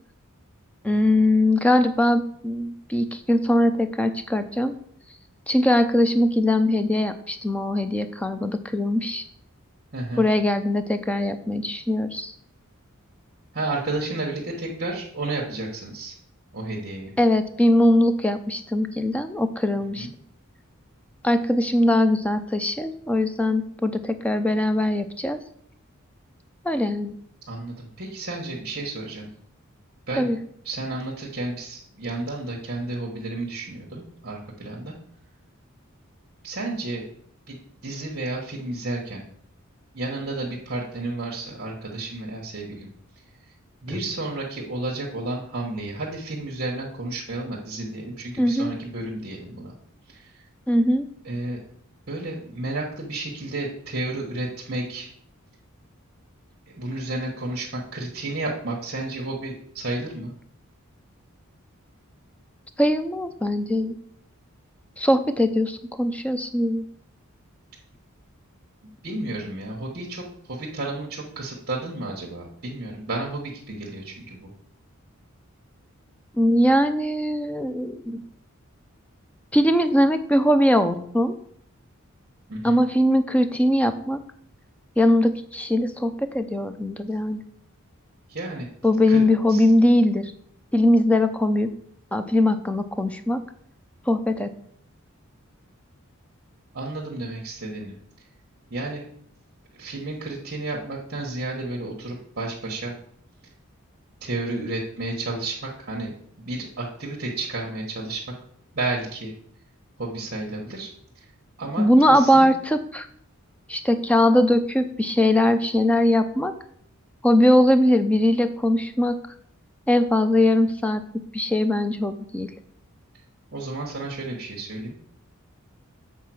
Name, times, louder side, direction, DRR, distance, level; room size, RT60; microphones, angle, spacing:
voice 1, 0.8-4.8 5.5-9.3 10.2-12.3 17.2-20.1 21.2-25.4 26.6-27.2 30.2-30.4 48.4-48.7 50.7-51.1 62.8-63.9 65.0-66.8 76.4-78.2 79.5-81.4 82.6-84.2 85.0-87.4 88.8-90.3 90.7-91.7 92.1-93.4 94.1-94.5 111.8-113.1 113.7-116.5 117.2-119.2 119.9-121.0 121.3-122.5, left 1 dB, 5° left, 9 dB, 0.5 m, -21 dB
voice 2, 9.9-10.3 13.5-16.1 16.5-17.1 20.0-20.1 27.5-29.3 30.1-30.3 30.6-34.9 36.4-37.1 37.5-39.2 39.9-42.9 43.8-49.7 50.1-50.4 51.2-51.6 52.1-55.1 56.7-60.3 69.0-74.5 82.5-82.8 88.3-88.7 89.1-89.2 89.5-89.7 96.7-98.0 98.7-99.0 99.7-102.9 104.2-108.3 108.7-109.3 110.0-111.2 111.6-112.5 123.5-125.0, right 2 dB, 50° right, -2 dB, 1.2 m, -32 dB
7.5 x 4.2 x 6.2 m, 0.64 s
head